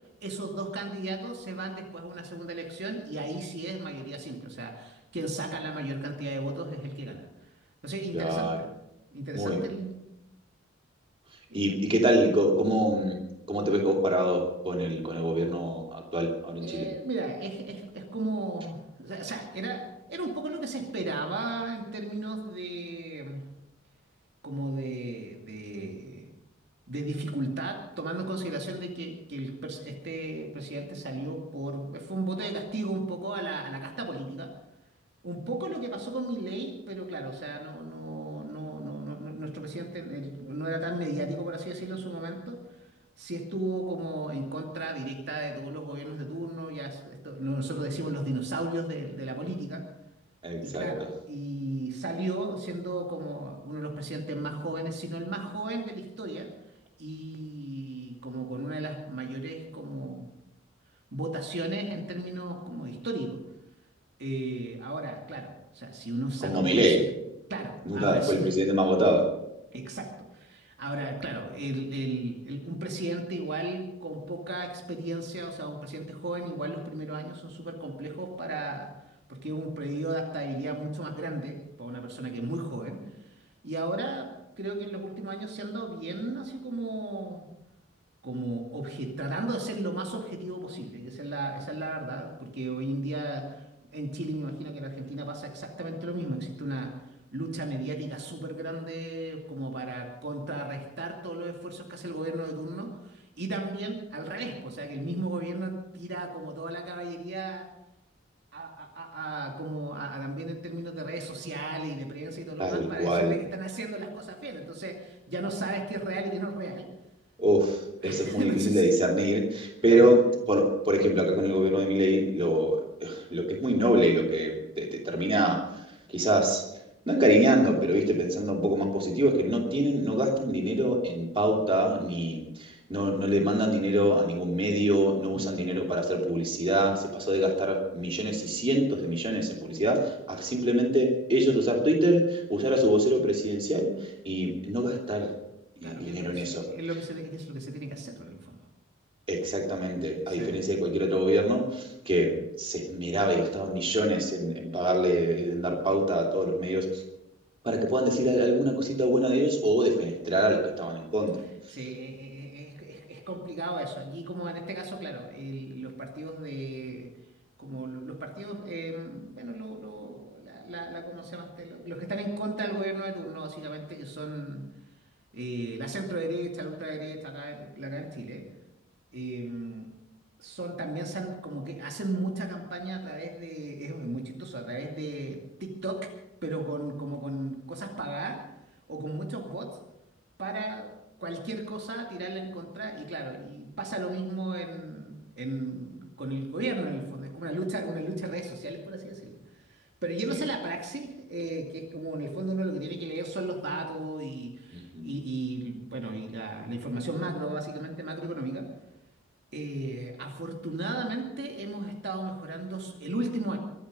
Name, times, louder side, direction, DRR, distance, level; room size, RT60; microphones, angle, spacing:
voice 1, 0.2-7.3 7.8-8.7 9.1-9.9 11.5-11.6 16.6-23.5 24.4-26.3 26.9-34.5 35.2-42.6 43.2-49.8 50.6-56.5 57.0-60.3 61.1-63.4 64.2-67.0 67.5-68.5 69.7-78.9 79.3-83.0 83.6-87.5 88.2-93.7 93.9-96.9 97.3-107.7 108.5-116.9 118.0-118.9 119.9-120.1 135.3-135.5 145.8-148.6 150.3-150.6 161.7-167.1 167.6-174.7 175.3-178.4 179.1-179.9 180.4-186.1 186.4-188.4 188.9-189.7 190.4-190.9 191.2-208.7 209.5-213.6, right 2 dB, 60° right, 1 dB, 2.5 m, -35 dB
voice 2, 8.1-8.6 9.3-9.6 11.5-13.2 13.5-16.8 50.4-50.9 66.4-67.0 67.9-69.2 112.6-113.3 117.4-125.6 126.1-126.6 127.1-145.3 145.8-146.6 149.3-157.0 157.6-161.4 200.3-200.4 204.7-205.1, right 1 dB, 30° right, 1 dB, 2.9 m, -25 dB
23.5 x 10.0 x 5.4 m, 0.86 s
head